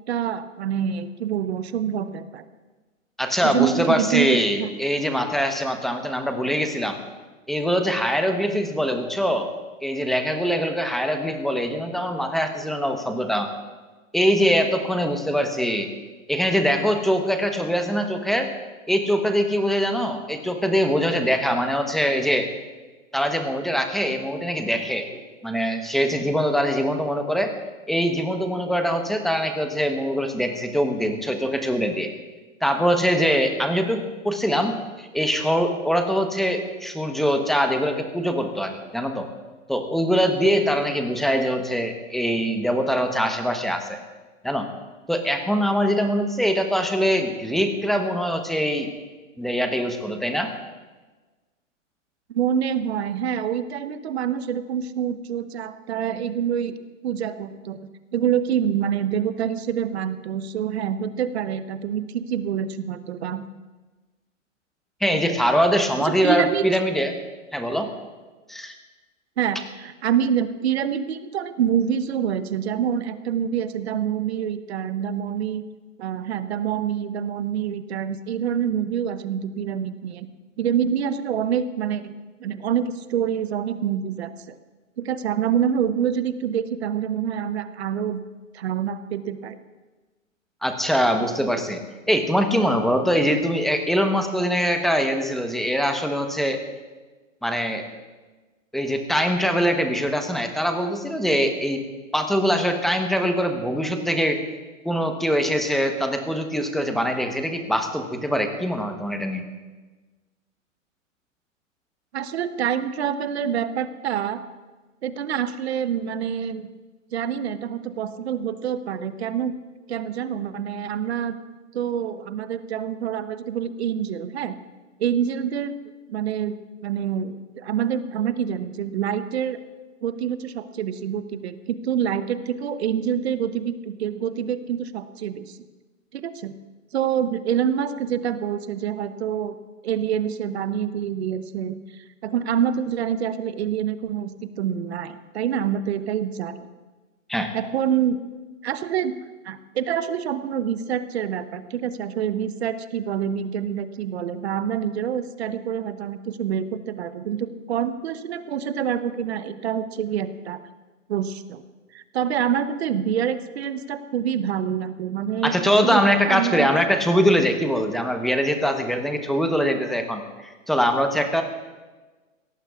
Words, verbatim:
একটা মানে কি বলবো অসম্ভব ব্যাপার। আচ্ছা, সেজন্য বুঝতে কিন্তু পারছি। বিজ্ঞানীরা এটা ভাব এই যে মাথায় আসছে মাত্র, আমি তো নামটা ভুলে গেছিলাম। এগুলো হচ্ছে হায়ারোগ্লিফিক্স বলে, বুঝছো? এই যে লেখাগুলো এগুলোকে হায়ারোগ্লিফ বলে, এই জন্য তো আমার মাথায় আসতেছিল না শব্দটা। এই যে এতক্ষণে বুঝতে পারছি। এখানে যে দেখো চোখ, একটা ছবি আছে না চোখের? এই চোখটা দিয়ে কি বোঝায় জানো? এই চোখটা দিয়ে বোঝা হচ্ছে দেখা, মানে হচ্ছে এই যে তারা যে মুভিটা রাখে, এই মুভিটা নাকি দেখে। মানে সে হচ্ছে জীবন্ত, তারা যে জীবন্ত মনে করে, এই জীবন্ত মনে করাটা হচ্ছে তারা নাকি হচ্ছে মুভিগুলো দেখছে চোখ দিয়ে, বুঝছো? চোখের ছবিটা দিয়ে। তারপর হচ্ছে যে আমি যেটুকু পড়ছিলাম, এই সর- ওরা তো হচ্ছে সূর্য, চাঁদ এগুলোকে পুজো করতো আগে, জানো তো? তো ওইগুলা দিয়ে তারা নাকি বুঝায় যে হচ্ছে এই দেবতারা হচ্ছে আশেপাশে আছে, জানো? তো এখন আমার যেটা মনে হচ্ছে, এটা তো আসলে গ্রিকরা মনে হয় হচ্ছে এই ইয়াটা ইউজ করতো, তাই না? মনে হয় হ্যাঁ, ওই টাইমে তো মানুষ এরকম সূর্য চাঁদ তারা এগুলোই পূজা করতো, এগুলো কি মানে দেবতা হিসেবে মানতো। সো হ্যাঁ, হতে পারে, এটা তুমি ঠিকই বলেছো হয়তো বা। হ্যাঁ, এই যে ফারোয়াদের আচ্ছা, সমাধি আর পিরামিড। পিরামিডে। হ্যাঁ, বলো। হ্যাঁ, আমি পিরামিড নিয়ে তো অনেক মুভিজও হয়েছে, যেমন একটা মুভি আছে the mummy return, the mummy, হ্যাঁ the mummy, the mummy Returns, এই ধরনের মুভিও আছে কিন্তু পিরামিড নিয়ে। পিরামিড নিয়ে আসলে অনেক মানে মানে অনেক স্টোরিজ, অনেক মুভিজ আছে। ঠিক আছে, আমরা মনে হয় ওগুলো যদি একটু দেখি তাহলে মনে হয় আমরা আরো ধারণা পেতে পারি। আচ্ছা, বুঝতে পারছি। এই তোমার কি মনে হয় বলো তো, এই যে তুমি এ- এলন মাস্ক ওদিন আগে একটা ইয়ে দিছিল যে এরা আসলে হচ্ছে মানে এই যে টাইম ট্রাভেলের একটা বিষয়টা আছে না, তারা বলতেছিল যে এই পাথরগুলো আসলে টাইম ট্রাভেল করে ভবিষ্যৎ থেকে কোনো কেউ এসেছে, তাদের প্রযুক্তি ইউজ করেছে, বানাই রেখেছে। এটা কি বাস্তব হইতে পারে? কি মনে হয় তোমার এটা নিয়ে? আসলে টাইম ট্রাভেলের ব্যাপারটা, এটা না আসলে মানে জানি না, এটা হয়তো পসিবল হতেও পারে। কেন কেন জানো, মানে আমরা তো আমাদের যেমন ধরো আমরা যদি বলি এঞ্জেল, হ্যাঁ, এঞ্জেলদের মানে মানে আমাদের আমরা কি জানি যে লাইটের গতি হচ্ছে সবচেয়ে বেশি গতিবেগ, কিন্তু লাইটের থেকেও এঞ্জেলদের গতিবেগ গতিবেগ কিন্তু সবচেয়ে বেশি। ঠিক আছে, তো এলন মাস্ক যেটা বলছে যে হয়তো এলিয়েন সে বানিয়ে দিয়ে দিয়েছে। এখন আমরা তো জানি যে আসলে এলিয়েনের কোনো অস্তিত্ব নাই, তাই না? আমরা তো এটাই জানি। হ্যাঁ। এখন আসলে আ, এটা আসলে সম্পূর্ণ রিসার্চের ব্যাপার। ঠিক আছে, আসলে রিসার্চ কি বলে, বিজ্ঞানীরা কি বলে, বা আমরা নিজেরাও স্টাডি করে হয়তো অনেক কিছু বের করতে পারবো, কিন্তু কনক্লুশনে পৌঁছাতে পারবো কিনা এটা হচ্ছে কি একটা প্রশ্ন। তবে আমার কিন্তু ভিআর এক্সপিরিয়েন্সটা খুবই ভালো লাগলো, মানে আচ্ছা, চলো তো শুধু আমরা একটা কাজ করি, আমরা আমরা একটা ছবি তুলে যাই, কি বলো? যে আমরা বিয়ারে যেহেতু আছি, বিয়ারে থেকে ছবি তোলা যাইতেছে এখন। চলো আমরা হচ্ছে একটা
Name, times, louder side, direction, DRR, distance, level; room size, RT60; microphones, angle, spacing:
voice 1, 0.1-2.4 3.4-4.7 52.3-56.8 57.0-57.8 58.1-63.5 66.0-66.6 69.4-75.6 76.0-80.3 80.6-82.1 82.4-84.6 85.0-88.2 88.5-89.6 112.1-114.4 115.0-116.7 117.1-119.5 119.9-121.4 121.7-124.5 125.0-125.7 126.1-126.6 126.8-129.6 130.0-135.6 136.1-136.5 136.9-139.5 139.8-144.3 144.6-146.7 147.5-148.2 148.6-160.6 161.1-161.6 161.9-166.7, right 8 dB, 50° right, 12 dB, 1.0 m, -26 dB
voice 2, 3.2-7.0 7.5-9.5 9.8-13.5 14.1-15.9 16.3-18.5 18.9-22.5 23.1-27.5 27.9-32.1 32.6-39.3 39.7-44.0 44.4-44.7 45.1-48.9 49.4-50.6 65.0-67.2 67.5-67.9 68.5-68.7 90.6-91.8 92.1-96.6 97.4-97.8 98.7-101.8 102.1-104.4 104.8-109.4 147.3-147.5 165.4-171.4, equal, ahead, 5 dB, 1.0 m, -23 dB
22.0 x 18.0 x 2.5 m, 1.3 s
figure-of-eight pair, 120°, 40 cm